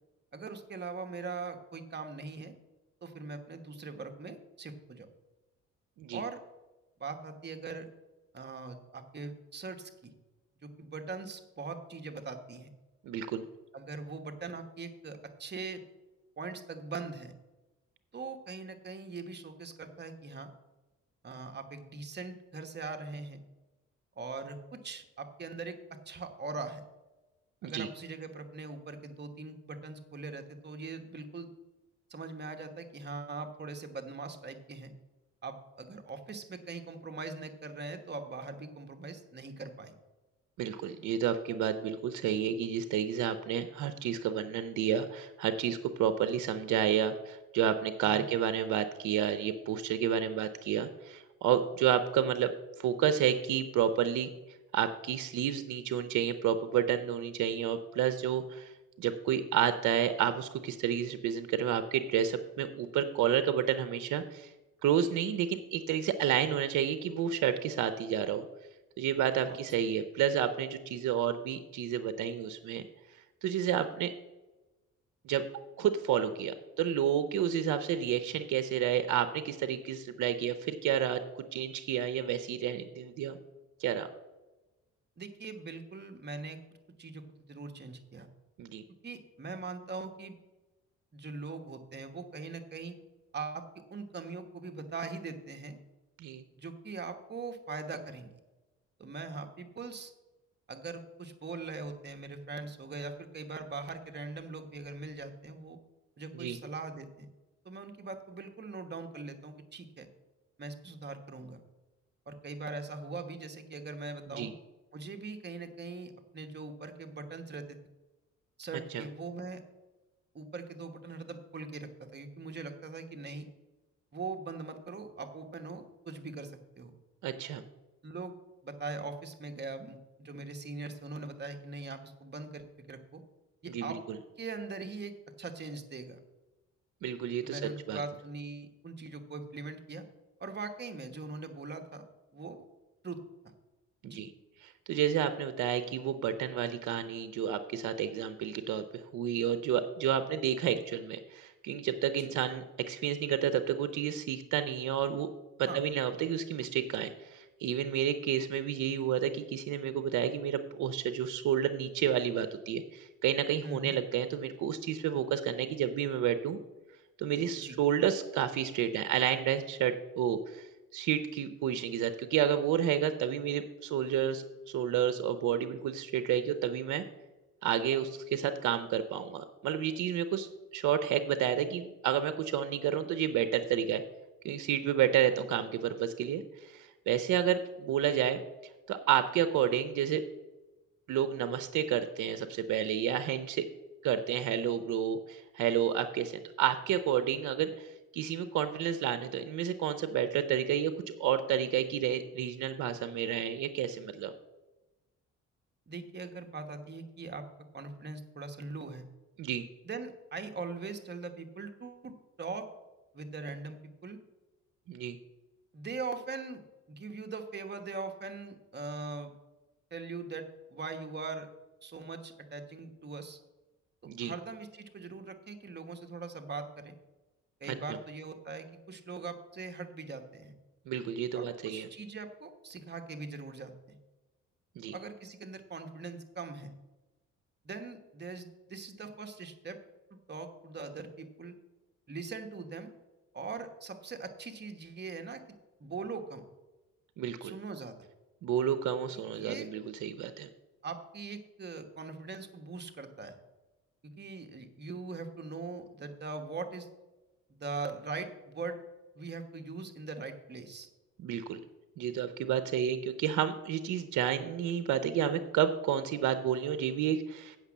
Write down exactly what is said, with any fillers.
अगर उसके अलावा मेरा कोई काम नहीं है, तो फिर मैं अपने दूसरे वर्क में शिफ्ट हो जाऊँ। जी। और बात आती है अगर अ, आपके शर्ट्स की, जो कि बटन्स बहुत चीज़ें बताती हैं। बिल्कुल। अगर वो बटन आपकी एक अच्छे पॉइंट्स तक बंद हैं, तो कहीं न कहीं ये भी शोकेस करता है कि हाँ, अ, आप एक डिसेंट घर से आ रहे हैं और कुछ आपके अंदर एक अच्छा ऑरा है। अगर जी। आप उसी जगह पर अपने ऊपर के दो तीन बटन्स खोले रहते, तो ये बिल्कुल समझ में आ जाता है कि हाँ, आप थोड़े-से बदमाश टाइप के हैं। आप अगर ऑफ़िस में कहीं कॉम्प्रोमाइज़ नहीं कर रहे हैं, तो आप बाहर भी कॉम्प्रोमाइज़ नहीं कर पाएँगे। बिल्कुल, ये तो आपकी बात बिल्कुल सही है कि जिस तरीके से आपने हर चीज़ का वर्णन दिया, हर चीज़ को प्रॉपर्ली समझाया, जो आपने कार के बारे में बात किया, ये पोस्टर के बारे में बात किया और जो आपका मतलब फ़ोकस है कि प्रॉपर्ली आपकी स्लीव्स नीचे होनी चाहिए, प्रॉपर बटन होनी चाहिए और प्लस जो जब कोई आता है, आप उसको किस तरीके से रिप्रेज़ेंट कर रहे हो, आपके ड्रेसअप में ऊपर कॉलर का बटन हमेशा क्लोज़ नहीं लेकिन एक तरीके से अलाइन होना चाहिए कि वो शर्ट के साथ ही जा रहा हो। तो ये बात आपकी हाँ, सही है। प्लस आपने जो चीज़ें और भी चीज़ें बताई उसमें, तो जैसे आपने जब खुद फ़ॉलो किया, तो लोगों के उस हिसाब से रिएक्शन कैसे रहे? आपने किस तरीके से रिप्लाई किया? फिर क्या रहा? कुछ चेंज किया या वैसे ही रहने देने दिया? क्या रहा? देखिए बिल्कुल मैंने कुछ-कुछ चीज़ों को तो ज़रूर चेंज किया, जी। क्योंकि मैं मानता हूँ कि जो लोग होते हैं, वो कहीं न कहीं आपकी उन कमियों को भी बता ही देते हैं, जी। जो कि आपको फ़ायदा करेंगी। तो मैं हाँ, पीपल्स अगर कुछ बोल रहे होते हैं, मेरे फ्रेंड्स हो गए या फिर कई बार बाहर के रैंडम लोग भी अगर मिल जाते हैं, वो मुझे कोई जी। सलाह देते हैं, तो मैं उनकी बात को बिल्कुल नोट डाउन कर लेता हूँ कि ठीक है, मैं इसमें सुधार करूँगा। और कई बार ऐसा हुआ भी, जैसे कि अगर मैं बताऊँ, जी। मुझे भी कहीं न कहीं अपने जो ऊपर के बटन्स रहते थे शर्ट अच्छा। के, वो मैं ऊपर के दो बटन हरदम खोल के रखता था, क्योंकि मुझे लगता था कि नहीं, वो बंद मत करो, आप ओपन हो, कुछ भी कर सकते हो। अच्छा। लोग बताए, ऑफ़िस में गया, उम, जो मेरे सीनियर्स थे उन्होंने बताया कि नहीं, आप इसको बंद करके रखो, ये जी, बिल्कुल। आपके अंदर ही एक अच्छा चेंज देगा। बिल्कुल, ये तो तो मैंने सच उनकी बात बात है। सुनी, उन चीज़ों को इम्प्लीमेंट किया और वाक़ई में जो उन्होंने बोला था, वो ट्रुथ था। जी। जी। तो जैसे आपने बताया कि वो बटन वाली कहानी जो आपके साथ एग्ज़ाम्पल के तौर पे हुई और जो जो आपने देखा एक्चुअल में, क्योंकि जब तक जी। इंसान एक्सपीरियंस नहीं करता तब तक वो चीज़ें सीखता नहीं है और वो पता हाँ, भी नहीं लगा पाता कि उसकी मिस्टेक कहाँ है। इवन मेरे केस में भी यही हुआ था कि किसी ने मेरे को बताया कि मेरा पोस्चर जो शोल्डर नीचे वाली बात होती है, कहीं न कहीं हुँ, होने हुँ। लग गए हैं, तो मेरे को उस चीज़ पे फ़ोकस करना है कि जब भी मैं बैठूँ तो मेरी जी, शोल्डर्स काफ़ी स्ट्रेट हैं, अलाइन्ड है शर्ट वो शीट की पोज़ीशन के साथ, क्योंकि अगर वो रहेगा तभी मेरे शोल्जर्स शोल्डर्स और बॉडी बिल्कुल स्ट्रेट रहेगी और तभी मैं आगे उसके साथ काम कर पाऊँगा। मतलब ये चीज़ मेरे को शॉर्ट हैक बताया था कि अगर मैं कुछ और नहीं कर रहा हूँ तो ये बेटर तरीका है, क्योंकि सीट पे बैठा रहता हूँ काम के पर्पज़ के लिए। वैसे अगर बोला जाए तो आपके अकॉर्डिंग जैसे लोग नमस्ते करते हैं सबसे पहले या हैंडशेक करते हैं, हेलो ब्रो, हेलो आप कैसे हैं, तो आपके अकॉर्डिंग अगर किसी में कॉन्फिडेंस लाना है तो इनमें से कौन सा बेटर तरीका है या कुछ और तरीका है कि रीजनल भाषा में रहें या कैसे मतलब? देखिए अगर बात आती है कि आपका कॉन्फिडेंस थोड़ा-सा लो है, जी। Then I always tell the people to talk with the random people. Ji. They often give you the favor, they often uh, tell you that why you are so much attaching to us. तो जी। हरदम इस चीज़ को ज़रूर रखें कि लोगों से थोड़ा-सा बात करें। कई बार अच्छा। तो ये होता है कि कुछ लोग आपसे हट भी जाते हैं बिल्कुल, ये तो और बात सही कुछ है। चीज़ें आपको सिखा के भी ज़रूर जाते हैं। तो जी। अगर किसी के अंदर कॉन्फिडेंस कम है, then there is this is the first step to talk to the other people, listen to them. और सबसे अच्छी चीज़ ये है ना कि बोलो कम, बिल्कुल। सुनो ज़्यादा। बोलो कम और तो सुनो ये ज़्यादा, बिल्कुल सही बात है। आपकी एक कॉन्फिडेंस को बूस्ट करता है, क्योंकि you have to know that the what is the right word we have to use in the right place. बिल्कुल, ये तो आपकी बात सही है क्योंकि हम ये चीज़ जान ही नहीं पाते कि हमें कब कौन-सी बात बोलनी है और ये भी एक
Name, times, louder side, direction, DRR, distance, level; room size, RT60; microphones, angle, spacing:
voice 1, 0.3-2.5 3.0-5.1 6.1-6.4 7.0-7.9 8.3-10.1 10.6-12.7 13.7-15.8 16.4-17.3 18.1-20.5 21.2-23.4 24.2-26.8 27.6-31.5 32.1-34.9 35.4-40.0 48.0-48.3 69.5-69.6 85.2-86.6 87.0-87.2 87.5-88.3 89.0-90.4 91.1-93.0 93.3-93.6 93.9-95.8 96.6-98.3 99.0-100.1 100.7-105.8 106.2-107.3 107.6-110.1 110.6-111.6 112.3-114.5 114.9-117.8 118.6-119.6 120.3-123.5 124.1-126.9 128.0-128.4 128.6-133.2 133.6-134.0 134.4-136.2 137.4-140.0 140.4-142.1 142.3-142.6 143.0-143.2 144.0-144.2 152.2-152.3 155.6-155.8 163.6-163.9 167.6-167.8 205.9-207.4 207.7-209.0 209.8-212.7 213.1-214.2 215.7-219.3 219.9-221.5 221.8-223.4 224.0-226.9 227.6-230.5 231.3-234.0 234.9-236.7 237.6-239.8 240.3-241.5 242.1-242.9 243.3-245.4 245.8-246.4 247.4-248.1 249.3-249.7 250.8-253.4 254.2-256.9 257.6-258.8 259.1-260.9, right 4 dB, 35° right, 6 dB, 1.2 m, -41 dB
voice 2, 13.0-13.4 27.6-27.9 40.6-52.5 52.8-54.3 54.7-58.7 59.0-64.5 64.8-68.5 69.0-72.8 73.4-74.1 75.2-75.4 75.8-81.2 81.5-83.4 83.8-84.1 88.6-88.8 96.2-96.4 106.3-106.6 114.4-114.5 118.9-119.0 127.2-127.6 133.7-133.9 137.0-137.6 137.9-138.0 144.0-144.3 144.6-155.3 155.6-166.6 167.2-177.0 177.6-184.0 184.4-188.4 188.9-190.2 191.1-193.6 194.0-204.3 209.4-209.7 214.9-215.2 224.1-224.3 227.6-228.0 230.9-231.9 234.8-234.9 247.2-247.5 248.4-250.5 261.2-261.6 262.0-267.6, right 10 dB, 80° right, 11 dB, 0.7 m, -30 dB
8.0 x 6.0 x 7.2 m, 1.1 s
cardioid pair, 90°, 30 cm